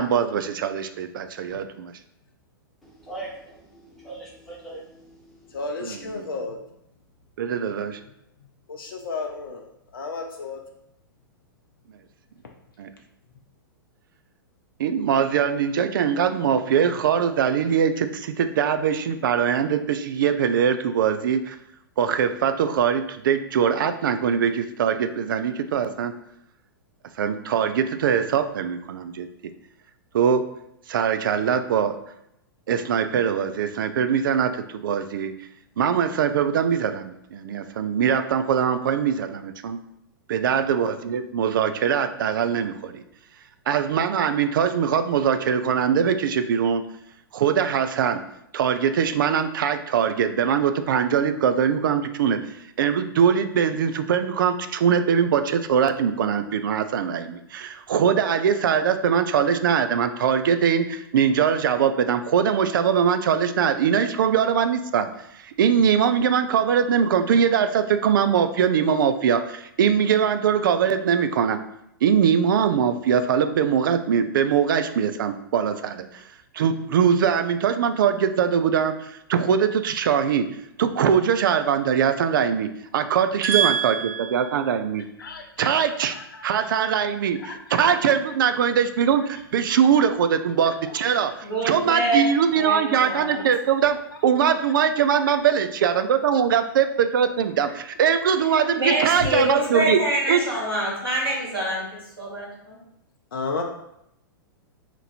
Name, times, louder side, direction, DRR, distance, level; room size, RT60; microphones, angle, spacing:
voice 1, 0.0-1.9 5.8-6.3 7.4-8.0 12.8-12.9 14.8-21.6 22.0-26.1 27.2-29.3 30.1-30.5 30.9-32.0 32.7-35.3 35.8-39.8 40.3-43.0 43.7-46.8 47.3-48.2 48.5-52.4 52.8-65.1 65.3-71.6 72.0-76.2 76.5-80.5 80.8-82.7 82.9-85.0 85.6-86.2 86.4-94.0 94.2-100.0 100.3-100.4, right 7 dB, 65° right, 10 dB, 0.4 m, -22 dB
voice 2, 2.8-5.6, right 2 dB, ahead, -6 dB, 1.2 m, -41 dB
voice 3, 5.5-6.6 8.7-9.6 9.9-10.6 85.2-85.7 86.5-86.6 98.6-98.7 103.3-103.6, left 3 dB, 75° left, 2 dB, 0.5 m, -32 dB
voice 4, 83.4-84.6 91.4-92.3 92.5-93.4 98.8-102.8, right 2 dB, 85° right, -4 dB, 1.5 m, -25 dB
2.9 x 2.6 x 4.1 m, 0.80 s
figure-of-eight pair, 110°, 12 cm